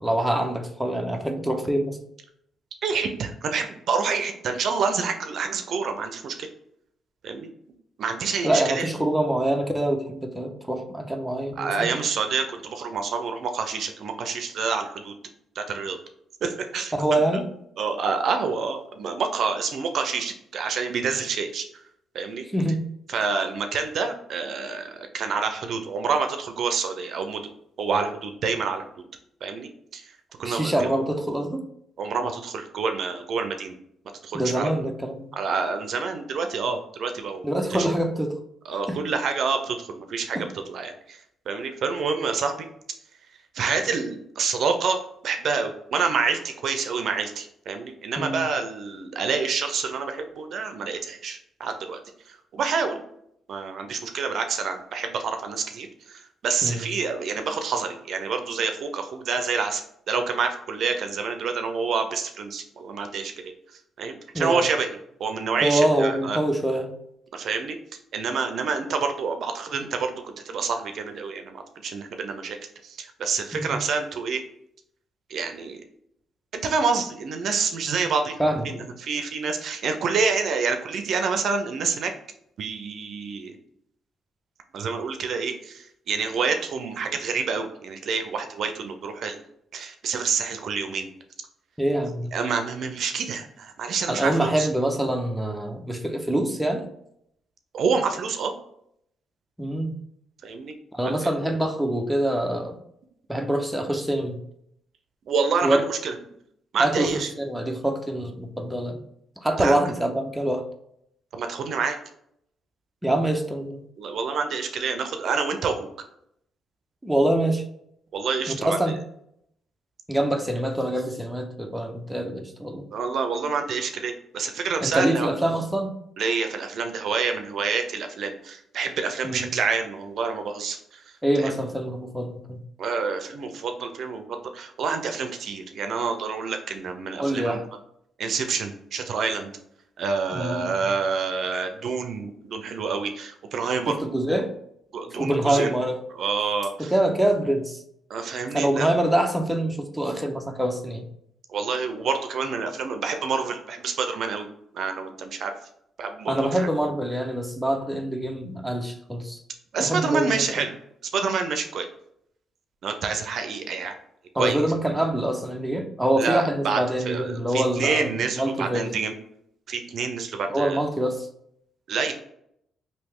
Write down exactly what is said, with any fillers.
لو عندك صحاب يعني هتحب تروح فين مثلا؟ اي حته، انا بحب اروح اي حته، ان شاء الله انزل حجز حجز كوره، ما عنديش مشكله. فاهمني؟ ما عنديش اي لا يعني اشكاليه. مفيش خروجة معينة كده بتحب ت- تروح مكان معين مثلا؟ ايام السعوديه كنت بخرج مع اصحابي ونروح مقهى شيشه، كان مقهى شيشه ده على الحدود بتاعت الرياض. قهوة يعني؟ اه آه، قهوه اه م- مقهى اسمه مقهى شيشه عشان بينزل شاش. فاهمني؟ فالمكان ده آه، كان على حدود، عمرها ما تدخل جوه السعوديه او مدن، هو على الحدود، دايما على الحدود. فاهمني؟ فكنا الشيشة عمرها ما تدخل قصدك؟ عمرها ما تدخل جوه الم... جوه المدينه، ما ده تدخلش على زمان ده الكلام ده. على من زمان. دلوقتي اه دلوقتي بقوا دلوقتي كل منتشر. حاجة بتدخل. اه كل حاجه اه بتدخل، مفيش حاجه بتطلع يعني. فاهمني؟ فالمهم يا صاحبي، في حياة ال- الصداقة بحبها قوي، وانا مع عيلتي كويس قوي مع عيلتي. فاهمني؟ انما مم. بقى ال- الاقي الشخص اللي انا بحبه ده ما لقيتهاش لحد دلوقتي، وبحاول. ما عنديش مشكلة، بالعكس انا بحب اتعرف على ناس كتير. بس مم. في يعني باخد حذري، يعني برضو زي اخوك، اخوك ده زي العسل، ده لو كان معايا في الكلية كان زمان دلوقتي انا وهو بيست فريندز، والله ما عندي اشكالية. فاهم؟ عشان هو اه شبهي، هو من نوعية هو ش... اه هو آه، منطوي شوية. فاهمني؟ انما انما انت برضو بعتقد انت برضو كنت هتبقى صاحبي جامد قوي، يعني ما اعتقدش ان احنا بينا مشاكل. بس الفكره مم. نفسها انتوا ايه يعني، انت فاهم قصدي، ان الناس مش زي بعضيها. في فاهمك. في في ناس يعني الكليه هنا، يعني كليتي انا مثلا، الناس هناك بي زي ما نقول كده ايه، يعني هواياتهم حاجات غريبه قوي. يعني تلاقي واحد هوايته انه بيروح ال... بيسافر الساحل كل يومين. ايه يا عم ده؟ ما ما- ما- مش كده، معلش انا مش انا معايا يوم ما فلوس. احب مثلا آه، مش فك- فلوس يعني. هو معاه فلوس اه. مم. فاهمني؟ انا مثلا بحب اخرج وكده، بحب اروح س- اخش سينما. والله انا ما عندي مشكله، ما عندي اكل اي اخش شيء. سينما، دي خروجتي المفضله. حتى تعال لوحدي ساعات بعمل كده لوحدي. طب ما تاخدني معاك. يا عم قشطه والله. والله والله ما عندي اشكاليه، ناخد انا وانت واخوك. والله ماشي. والله انت قشطه، ما عندي. اصلا جنبك سينمات وانا جنبي سينمات، يبقى نتقابل قشطه والله. والله والله ما عندي اشكاليه، بس الفكره انت نفسها ليك في ان الافلام اصلا؟ ليا في الافلام، ده هوايه من هواياتي الافلام. بحب الافلام مم. بشكل عام، والله انا ما بهزر. ايه فاهم؟ مثلا فيلمك المفضل طيب؟ آه، فيلم مفضل، فيلم مفضل. والله عندي افلام كتير، يعني انا اقدر اقول لك ان من قول لي افلام واحد. انسبشن، شاتر ايلاند، مم. آه دون دون حلو قوي، اوبنهايمر. شفت الجزئين؟ دون الجزئين. اوبنهايمر. آه كده كده برنس. انا فاهمني؟ لا اوبنهايمر ده احسن فيلم شفته اخر مثلا خمس سنين. والله، وبرضه كمان من الافلام بحب مارفل، بحب سبايدر مان قوي. آه لو انت مش عارف، بحب انا بموت في بحب حاجه. مارفل يعني، بس بعد اند جيم قالش خالص. بس بحب سبايدر مان سبايدر مان ماشي حلو، شويه. سبايدر مان ماشي كويس، لو انت عايز الحقيقه يعني، هو سبايدر كويس. مان كان قبل اصلا اند جيم، هو في لا واحد نزل بعد، بعد اند في, جيم اللي في هو اتنين نزلوا المالتي بعد اند فيرس. جيم. في اتنين نزلوا بعد. هو المالتي بس. لا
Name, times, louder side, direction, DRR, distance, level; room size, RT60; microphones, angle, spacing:
voice 1, 0.0-2.0 8.4-11.9 16.9-17.5 22.5-22.8 30.4-31.7 34.3-35.3 37.4-38.4 38.9-39.0 40.3-40.5 48.2-48.5 56.6-56.8 64.3-64.7 65.6-66.9 73.5-73.8 78.4-78.9 91.8-92.3 94.1-96.8 99.6-99.9 100.9-102.8 103.3-104.4 105.6-105.8 106.8-109.0 109.4-110.6 113.0-113.8 117.0-117.6 118.5-118.9 120.1-122.9 124.8-125.9 129.2-129.5 131.2-132.6 137.2-137.6 140.3-140.8 143.9-144.5 145.1-146.0 146.8-147.8 148.5-151.1 156.3-159.4 159.8-160.4 164.4-168.1 168.3-168.9 170.5-171.3, right 1 dB, 5° right, 4 dB, 0.5 m, -25 dB
voice 2, 2.8-6.5 7.2-7.5 8.0-8.9 11.6-15.1 15.6-16.0 16.4-17.2 17.8-21.7 22.1-22.4 23.1-27.4 27.8-28.8 29.4-30.0 30.4-30.9 32.0-33.7 34.2-34.7 35.3-37.9 38.7-41.2 41.5-42.7 43.5-52.0 52.3-53.0 53.5-63.3 64.0-64.9 65.2-66.4 67.3-67.8 68.1-72.6 72.8-74.4 75.3-75.8 76.5-78.4 78.6-82.1 82.6-83.6 84.7-89.4 89.7-91.1 92.3-94.7 97.7-98.5 100.4-100.7 101.0-101.1 105.3-106.1 106.7-107.3 109.6-109.8 111.3-112.0 114.0-115.9 118.1-119.0 122.9-125.3 126.2-131.0 131.4-131.6 132.8-137.6 138.2-139.5 140.0-144.0 144.9-145.7 146.1-146.9 148.1-148.9 151.5-154.5 154.7-155.5 156.0-156.7 159.7-160.8 161.1-161.9 162.8-163.9 164.4-164.7 166.2-166.8 167.1-169.1 169.7-170.8 171.9-172.1, right 5 dB, 65° right, 6 dB, 0.4 m, -27 dB
3.1 x 2.7 x 3.5 m, 0.73 s
cardioid pair, 90°, 0 cm